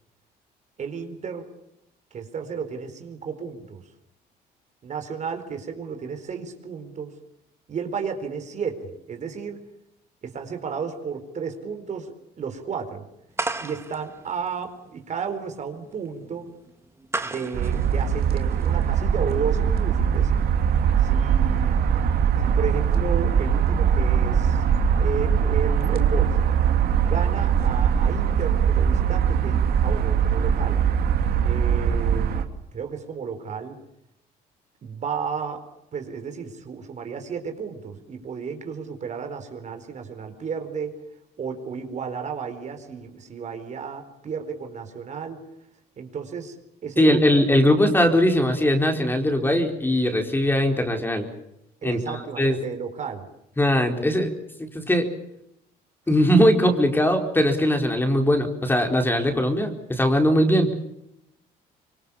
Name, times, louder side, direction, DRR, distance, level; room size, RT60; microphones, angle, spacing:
voice 1, 0.8-1.5 2.1-3.9 4.8-7.2 7.7-9.6 10.2-13.0 13.6-16.6 17.2-20.3 21.0-21.8 22.4-24.6 25.0-26.5 27.0-30.8 31.4-32.4 32.7-33.8 34.8-35.6 35.9-41.0 41.4-45.4 46.0-47.2 47.6-47.9 51.8-53.3, right 6 dB, 45° right, 7 dB, 4.3 m, -33 dB
sound 1, 13.3-19.0, right 3 dB, 15° right, 2.1 m, -35 dB
sound 2, 17.5-32.4, right 7 dB, 65° right, 2.8 m, -21 dB
voice 2, 47.0-51.2 51.8-52.6 53.6-54.3 54.6-55.1 56.1-60.7, equal, 10° left, 4 dB, 4.3 m, -20 dB
25.5 x 24.0 x 7.1 m, 0.80 s
cardioid pair, 110°, 17 cm